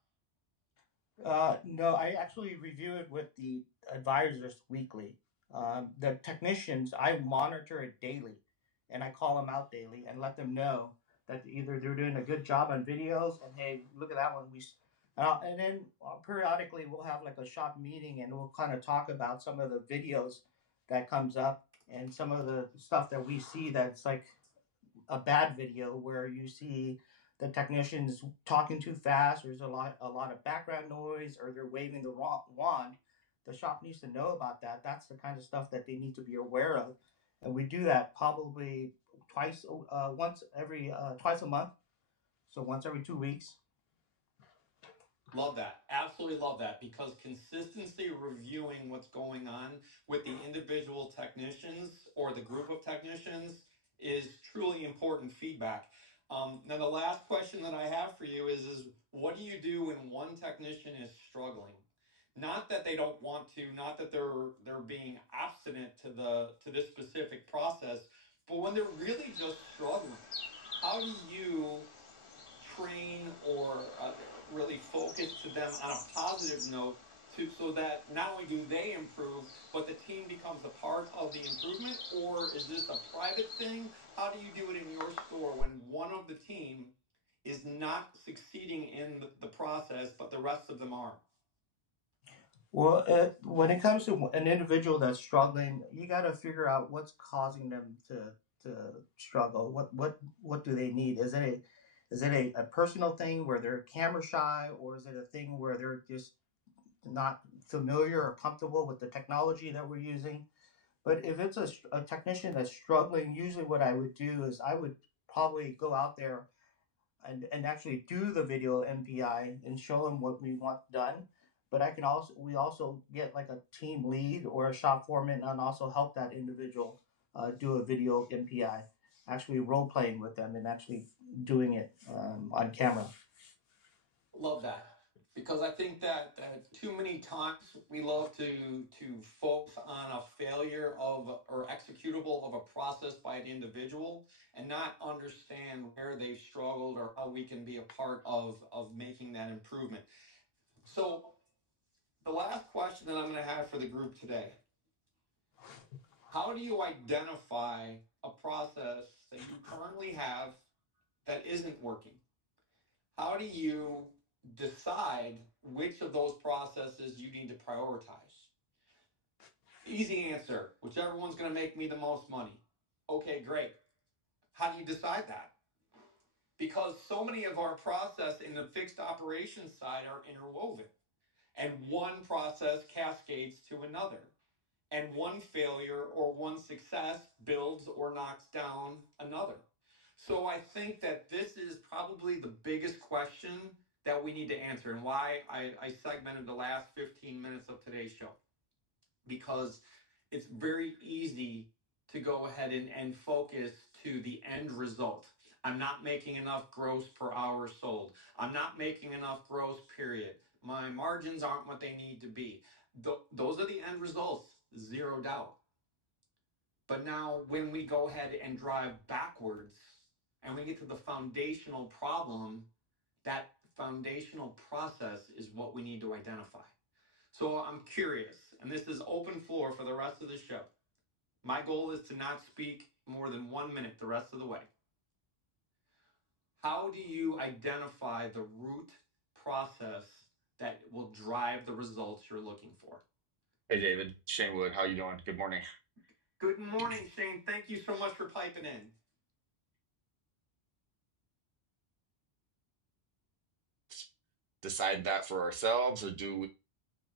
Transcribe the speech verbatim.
Uh, no, I actually review it with the advisors weekly. Um, the technicians, I monitor it daily, and I call them out daily and let them know that either they're doing a good job on videos, and hey, look at that one. We, uh, and then uh, periodically we'll have like a shop meeting, and we'll kind of talk about some of the videos that comes up and some of the stuff that we see that's like a bad video where you see the technicians talking too fast, or there's a lot a lot of background noise, or they're waving the wrong wand. The shop needs to know about that. That's the kind of stuff that they need to be aware of, and we do that probably twice, uh, once every uh, twice a month, so once every two weeks. Love that. Absolutely love that, because consistency reviewing what's going on with the individual technicians or the group of technicians is truly important feedback. Um, now, the last question that I have for you is, is what do you do when one technician is struggling? Not that they don't want to, not that they're they're being obstinate to the to this specific process, but when they're really just struggling, how do you train or uh, really focus to them on a positive note to, so that not only do they improve, but the team becomes a part of the improvement? Or is this a private thing? How do you do it in your store when one of the team is not succeeding in the, the process, but the rest of them are? Well, uh, when it comes to an individual that's struggling, you got to figure out what's causing them to to struggle. What what what do they need? Is it a is it a, a personal thing where they're camera shy, or is it a thing where they're just not familiar or comfortable with the technology that we're using? But if it's a, a technician that's struggling, usually what I would do is I would probably go out there and, and actually do the video M P I and show them what we want done. But I can also we also get like a team lead or a shop foreman and also help that individual uh, do a video M P I, actually role playing with them and actually doing it um, on camera. Love that, because I think that, that too many times we love to to focus on a failure of or executable of a process by an individual and not understand where they've struggled or how we can be a part of of making that improvement. So the last question that I'm going to have for the group today: how do you identify a process that you currently have that isn't working? How do you decide which of those processes you need to prioritize? Easy answer: whichever one's going to make me the most money. Okay, great. How do you decide that? Because so many of our process in the fixed operations side are interwoven, and one process cascades to another, and one failure or one success builds or knocks down another. So I think that this is probably the biggest question that we need to answer, and why I, I segmented the last fifteen minutes of today's show, because it's very easy to go ahead and, and focus to the end result. I'm not making enough gross per hour sold. I'm not making enough gross, period. My margins aren't what they need to be. Th- those are the end results, zero doubt. But now when we go ahead and drive backwards and we get to the foundational problem, that foundational process is what we need to identify. So I'm curious, and this is open floor for the rest of the show. My goal is to not speak more than one minute the rest of the way. How do you identify the root process that will drive the results you're looking for? Hey, David. Shane Wood. How you doing? Good morning. Good morning, Shane. Thank you so much for piping in. Decide that for ourselves, or do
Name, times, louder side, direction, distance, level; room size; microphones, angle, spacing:
voice 1, 1.2-5.1 5.5-8.3 8.9-10.9 11.3-14.7 15.2-20.4 20.9-21.5 21.9-24.2 25.1-26.9 27.4-32.9 33.5-35.0 35.2-36.9 37.4-38.9 39.3-41.7 42.6-43.5 44.8-44.9 92.3-92.4 92.7-98.3 98.6-101.6 102.1-106.3 107.0-107.3 107.7-110.4 111.1-114.9 115.3-116.4 117.2-121.2 121.7-126.9 127.3-128.8 129.3-133.5 155.6-155.8 156.2-156.3 159.4-159.8 169.4-169.9, left 6 dB, 70° left, 0.7 m, -34 dB
voice 2, 45.3-53.6 54.0-61.8 62.4-70.2 70.8-71.8 72.6-77.0 77.3-86.9 87.4-91.2 134.3-135.0 135.3-150.4 150.9-151.3 152.2-154.6 156.3-160.5 161.3-162.1 163.2-164.1 164.4-168.4 169.9-172.6 173.1-173.8 174.5-175.5 175.9-176.1 176.6-180.9 181.5-184.2 184.9-189.6 190.0-193.8 194.0-198.3 199.3-200.0 200.3-201.6 202.1-210.3 210.6-215.5 216.9-219.9 220.4-222.6 223.2-223.4 223.8-226.7 227.3-230.6 231.4-234.6 236.6-239.0 239.4-240.2 240.6-243.0 246.4-248.9, left 1 dB, 25° right, 0.9 m, -39 dB
Bird vocalization bird call bird song, 68.6-85.6, left 3 dB, 45° left, 0.4 m, -46 dB
voice 3, 243.7-245.8 246.9-247.0 253.9-254.0 254.6-256.5, right 5 dB, 70° right, 0.8 m, -34 dB
3.1 x 2.6 x 2.4 m
omnidirectional pair, 1.1 m